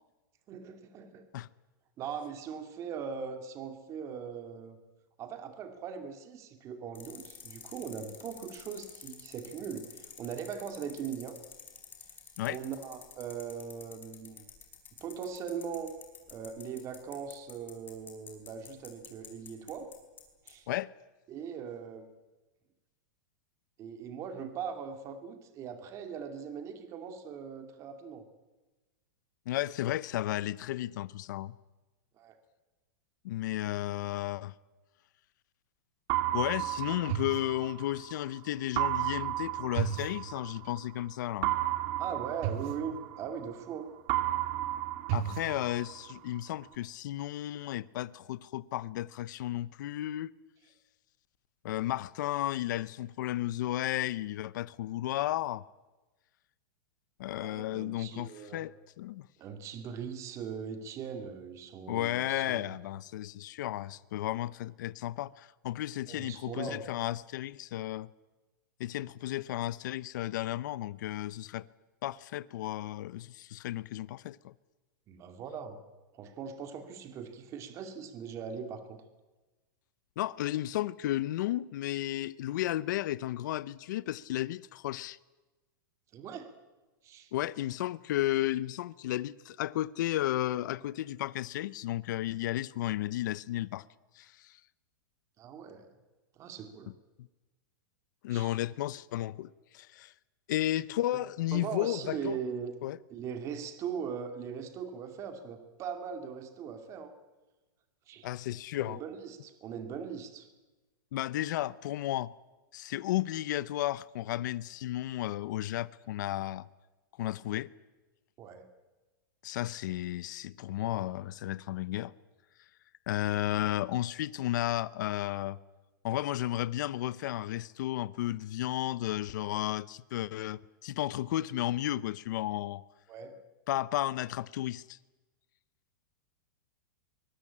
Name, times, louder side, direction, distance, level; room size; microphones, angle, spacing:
voice 1, 0.5-1.2 2.0-4.8 5.2-11.4 12.5-14.4 15.0-15.9 16.3-19.9 20.5-20.7 21.3-22.1 23.8-28.3 32.2-32.4 42.0-43.9 57.4-58.6 59.4-62.7 66.1-66.8 75.1-75.8 76.1-79.0 86.1-86.5 87.0-87.3 95.4-95.9 96.4-96.9 98.3-98.5 101.5-102.7 103.1-107.1 108.1-108.3 108.7-110.5 118.4-118.7 133.1-133.4, right 7 dB, 25° right, 2.5 m, -40 dB
sound 1, 7.0-20.2 20.5-20.6, left 7 dB, 15° left, 4.4 m, -49 dB
voice 2, 29.5-31.5 33.2-34.5 36.3-41.5 45.1-50.3 51.6-55.6 57.2-58.7 59.0-59.3 61.9-68.1 68.8-71.6 72.0-74.5 80.2-85.2 87.3-93.8 94.2-94.6 98.2-100.1 100.5-102.4 102.8-103.0 108.2-109.0 111.1-112.3 112.7-116.7 117.2-117.7 119.4-122.1 123.1-125.6 126.0-132.8 133.7-135.0, left 14 dB, 65° left, 0.8 m, -33 dB
sound 2, 36.1-38.2 38.8-40.8 41.4-43.7 44.1-46.2, right 14 dB, 45° right, 1.9 m, -32 dB
23.5 x 21.0 x 8.7 m
supercardioid pair, 155°, 11 cm